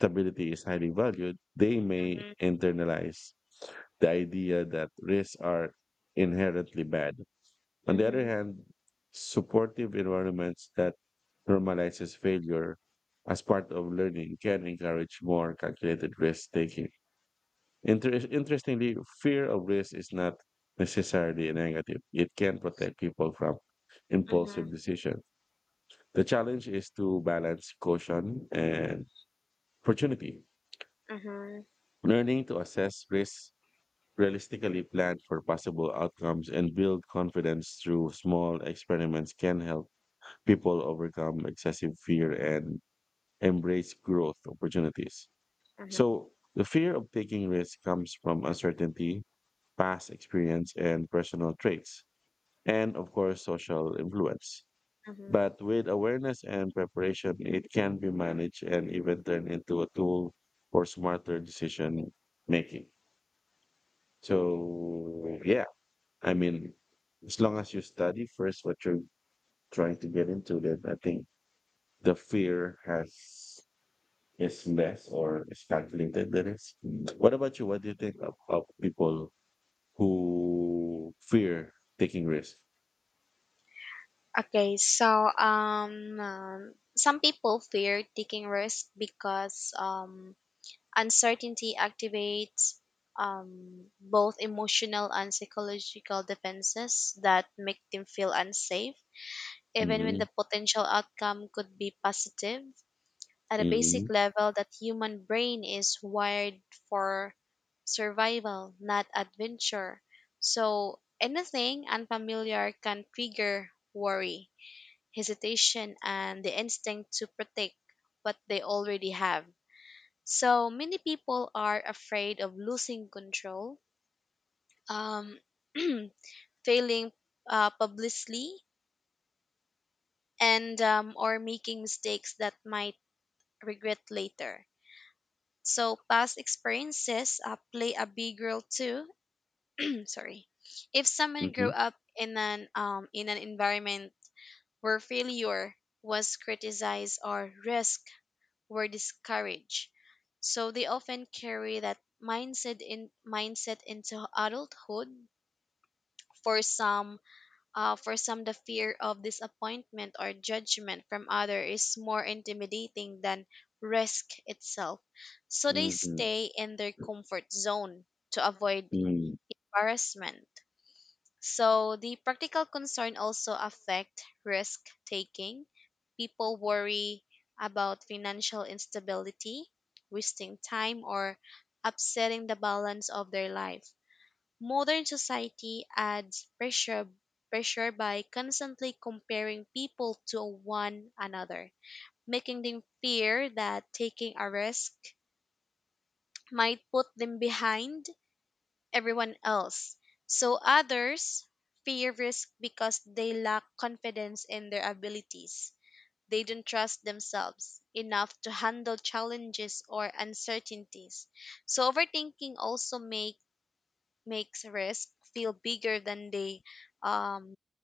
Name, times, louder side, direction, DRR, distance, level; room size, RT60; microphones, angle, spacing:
voice 1, 0.0-5.7 6.2-7.2 7.9-8.6 9.1-10.9 11.5-12.7 13.3-16.9 17.8-20.4 20.8-23.6 23.9-25.2 26.1-29.0 29.8-30.4 32.0-33.5 34.2-39.8 40.2-42.8 43.4-45.3 45.9-46.3 46.6-49.2 49.8-52.0 52.7-54.6 55.3-60.3 60.7-62.1 62.5-62.8 64.2-65.7 66.2-66.7 67.2-69.1 69.7-71.2 72.0-73.6 74.4-79.3 80.0-81.7 82.0-82.6 99.8-100.2 103.6-104.1 141.4-141.7 165.7-166.2 167.0-167.1 168.9-169.4, left 2 dB, 30° left, 2.5 m, -31 dB
voice 2, 7.9-8.3 24.3-24.7 31.1-31.6 45.8-46.0 55.0-55.4 83.7-84.1 84.3-90.3 90.6-92.7 93.2-102.7 103.5-106.6 106.9-107.3 107.9-110.0 110.4-117.3 117.6-117.7 118.2-123.8 124.9-125.4 125.7-127.1 127.5-128.6 130.4-132.9 133.6-134.6 134.9-135.1 135.6-139.1 139.8-144.1 144.4-145.7 146.0-148.2 148.7-149.9 150.4-152.0 152.2-155.3 156.4-157.5 157.7-168.0 168.3-168.9 169.7-170.4 171.4-174.8 175.1-175.6 176.2-177.2 177.6-179.7 180.1-183.8 184.6-187.1 187.5-195.1 196.5-198.1 198.9-199.9 200.3-201.4 201.9-206.0 206.3-213.3 214.3-215.0 215.4-217.6, left 5 dB, 65° left, 7.4 m, -33 dB
open air
wide cardioid pair, 115°, 0 cm